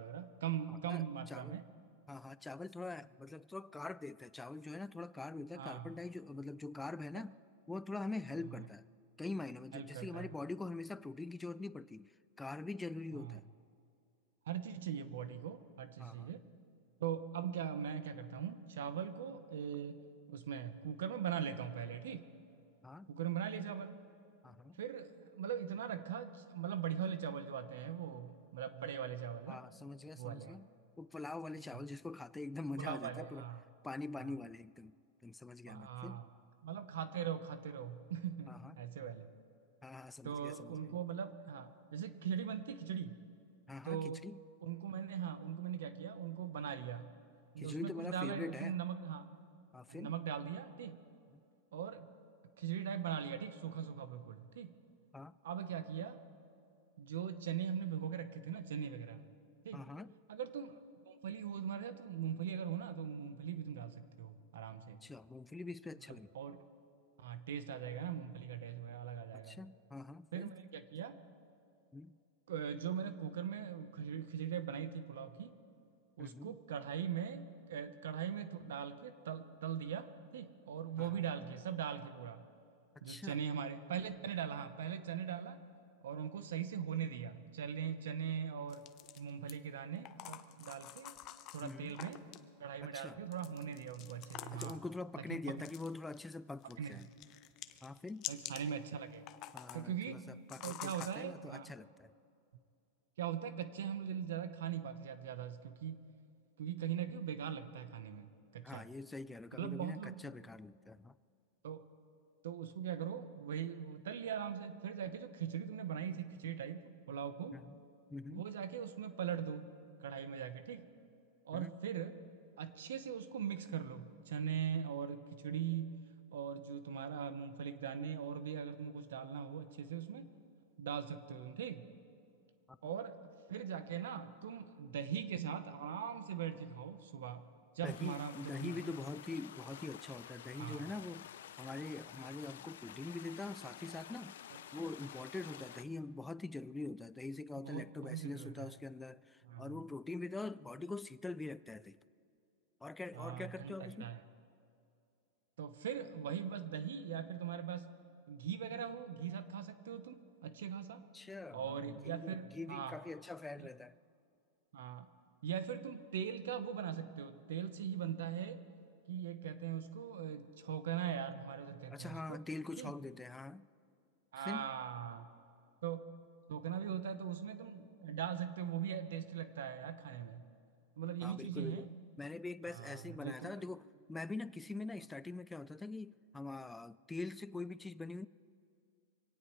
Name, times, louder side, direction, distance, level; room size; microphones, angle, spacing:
voice 1, 0.0-1.7 5.5-5.9 7.1-7.2 8.5-8.7 9.7-10.3 13.1-13.4 14.5-16.4 17.0-20.0 20.3-22.3 23.1-24.0 24.8-29.6 30.1-30.6 31.7-31.8 32.8-33.6 34.2-34.3 35.7-36.3 36.6-39.3 40.2-43.2 43.8-44.2 44.6-47.1 47.5-49.4 49.9-51.0 51.7-52.1 52.6-54.7 55.4-56.2 57.0-59.2 59.6-59.8 60.3-60.8 61.1-65.0 66.3-66.6 67.2-69.6 70.3-71.2 72.5-75.5 76.2-82.5 83.0-85.6 86.0-88.8 89.2-91.1 91.5-92.2 92.6-94.8 95.3-95.6 96.8-97.0 98.3-99.2 99.7-100.2 100.6-101.7 103.2-106.1 106.6-108.3 108.5-108.9 109.5-110.2 111.6-111.8 112.4-117.6 118.3-119.7 120.0-120.9 121.4-122.2 122.6-126.0 126.3-130.2 130.8-131.9 132.8-137.5 137.7-138.9 140.5-140.9 147.6-148.7 149.5-149.8 153.1-154.2 155.6-157.9 158.3-161.0 161.5-162.9 163.6-163.7 164.7-165.1 165.4-168.6 169.1-172.4 172.8-172.9 174.3-175.3 175.8-176.1 176.5-180.5 181.0-181.9 182.7-183.6, right 8 dB, 90° right, 0.9 m, -41 dB
voice 2, 0.7-1.6 2.1-7.4 7.7-8.8 9.2-12.1 12.4-13.5 16.0-16.3 22.8-23.1 24.4-24.8 29.5-30.7 31.0-33.4 33.8-34.9 35.2-36.2 38.5-38.7 39.8-40.8 43.7-44.4 47.6-48.7 49.7-50.1 55.1-55.3 59.7-60.1 65.0-66.3 69.3-70.5 71.9-72.2 76.2-76.6 81.0-81.1 83.1-83.4 91.6-92.0 92.8-93.2 94.5-97.1 97.8-98.3 99.5-102.1 108.6-111.2 117.5-117.8 118.1-118.4 121.5-121.8 132.7-132.9 137.8-141.3 141.6-144.3 144.7-152.0 152.8-154.1 161.1-163.9 171.9-173.7 174.4-174.7 181.2-181.9 182.2-188.3, left 3 dB, 5° left, 0.3 m, -45 dB
sound 1, 88.7-89.5 90.1-92.4 93.3-94.9 95.6-96.3 96.6-98.7 99.1-99.8 100.5-101.2, left 13 dB, 35° left, 0.7 m, -48 dB
Creek - Moderate Flow, 137.8-145.8, left 11 dB, 85° left, 0.4 m, -51 dB
24.0 x 17.5 x 3.2 m
supercardioid pair, 150°, 0 cm